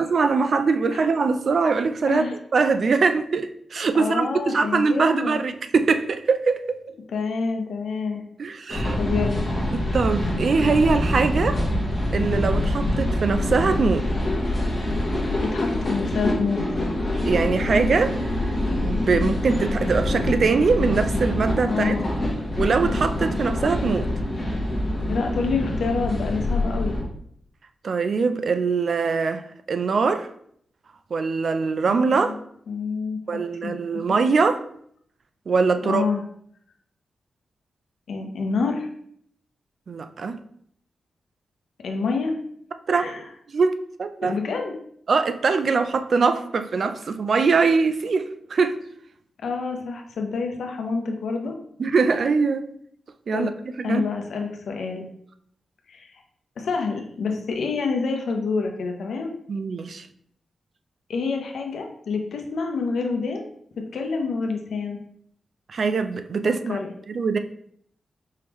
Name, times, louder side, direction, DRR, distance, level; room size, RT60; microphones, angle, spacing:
voice 1, 0.0-2.2 2.5-6.8 8.4-9.0 9.7-11.6 12.1-14.1 17.3-18.2 18.8-22.0 22.6-24.1 27.8-30.3 31.1-32.4 33.3-34.6 35.5-36.1 39.9-40.4 42.9-43.1 43.5-44.4 45.1-48.8 51.8-52.7 53.3-53.5 53.8-54.0 59.5-60.1 65.7-67.4, right 4 dB, 50° right, 9 dB, 0.3 m, -22 dB
voice 2, 2.1-2.4 4.0-5.4 7.1-8.2 9.0-9.4 15.4-16.9 21.7-22.1 25.1-27.0 31.9-32.4 32.7-33.2 33.6-33.8 34.1-34.2 35.8-36.2 38.1-38.9 41.8-42.4 42.9-43.2 44.2-44.7 49.4-51.6 53.3-53.5 53.8-55.1 55.9-56.1 56.6-59.3 61.1-63.5 63.9-65.0 66.7-66.9, left 4 dB, 80° left, 3 dB, 0.6 m, -27 dB
sound 1, 8.7-27.0, left 1 dB, 20° left, 1.0 m, -25 dB
4.6 x 3.5 x 2.9 m, 0.67 s
wide cardioid pair, 150°, 0 cm